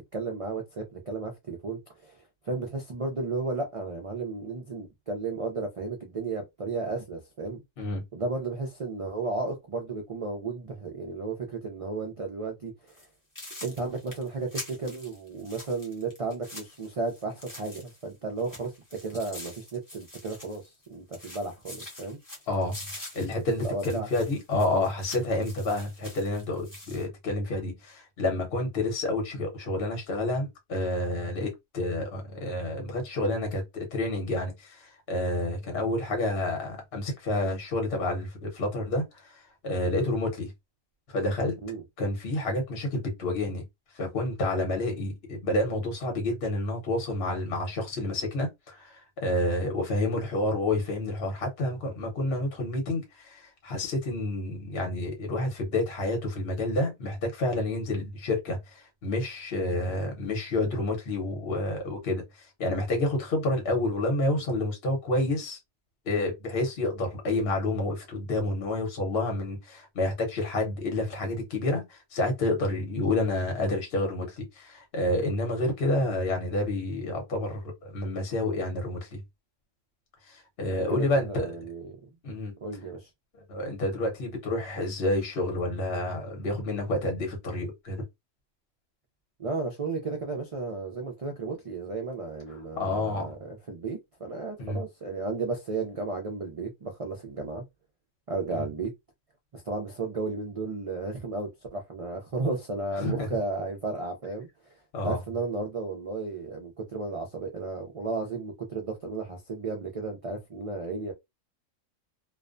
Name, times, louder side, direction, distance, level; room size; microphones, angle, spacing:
voice 1, 0.1-2.2 2.4-7.6 8.1-13.1 13.6-18.7 19.0-22.2 23.6-24.1 41.6-41.8 80.7-82.0 82.6-83.1 89.4-97.6 98.3-98.9 99.5-104.5 105.0-111.1, right 3 dB, 65° right, 0.3 m, -34 dB
sound 1, 12.9-13.1 13.4-18.1 18.4-20.9 21.1-27.1, left 2 dB, 20° left, 0.8 m, -45 dB
voice 2, 22.5-22.8 23.1-40.5 41.1-41.6 42.0-43.6 43.9-65.6 66.1-79.2 80.3-81.5 82.2-82.5 83.3-88.0 92.8-93.3 94.6-94.8 98.5-98.7 103.0-103.3 104.9-105.2, left 1 dB, 55° left, 1.0 m, -29 dB
2.4 x 2.1 x 2.5 m
omnidirectional pair, 1.3 m